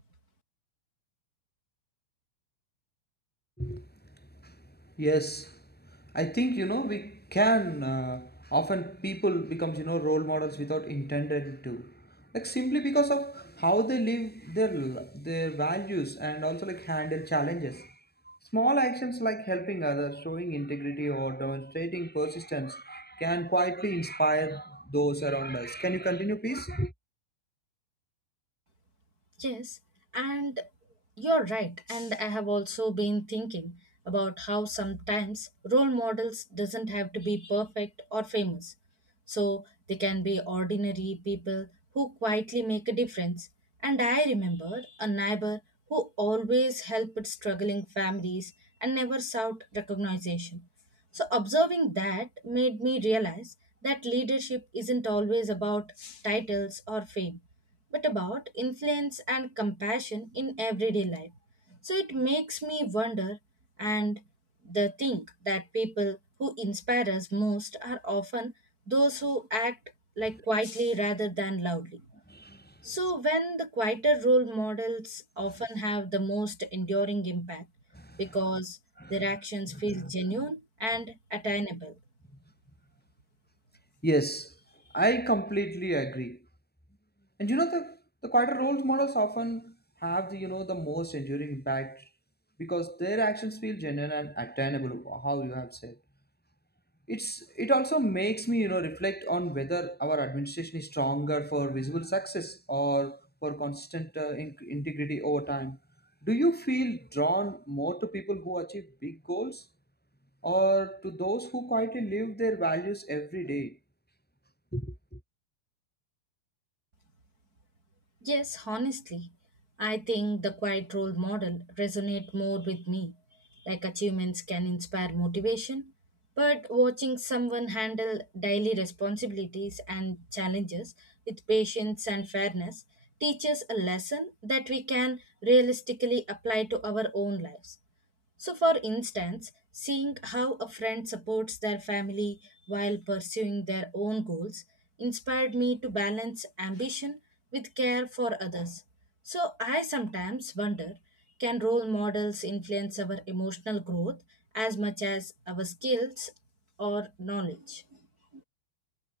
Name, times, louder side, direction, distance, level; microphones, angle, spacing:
voice 1, 5.0-5.6 6.1-12.0 12.3-17.9 18.2-26.9 72.3-72.7 77.9-78.2 79.0-79.2 79.9-80.1 84.0-84.5 84.9-86.4 87.4-88.0 88.2-89.7 90.0-92.0 92.6-96.0 97.1-105.8 106.2-109.6 110.4-113.8 114.7-114.9, right 1 dB, ahead, 5.9 m, -29 dB
voice 2, 29.4-29.8 30.1-30.7 31.2-33.8 34.0-38.7 39.3-41.7 41.9-43.5 43.8-45.6 45.9-48.5 48.8-50.6 51.1-53.5 53.8-57.4 57.9-61.3 61.8-63.4 63.8-64.2 64.6-68.5 68.9-69.8 70.2-72.0 72.8-77.7 78.2-78.8 79.1-81.9 118.2-119.3 119.8-123.1 123.6-125.9 126.4-132.8 133.2-137.7 138.4-144.6 145.0-147.2 147.5-148.8 149.2-151.0 151.4-154.2 154.5-156.3 156.8-157.8, right 1 dB, 20° right, 5.0 m, -30 dB
omnidirectional pair, 5.6 m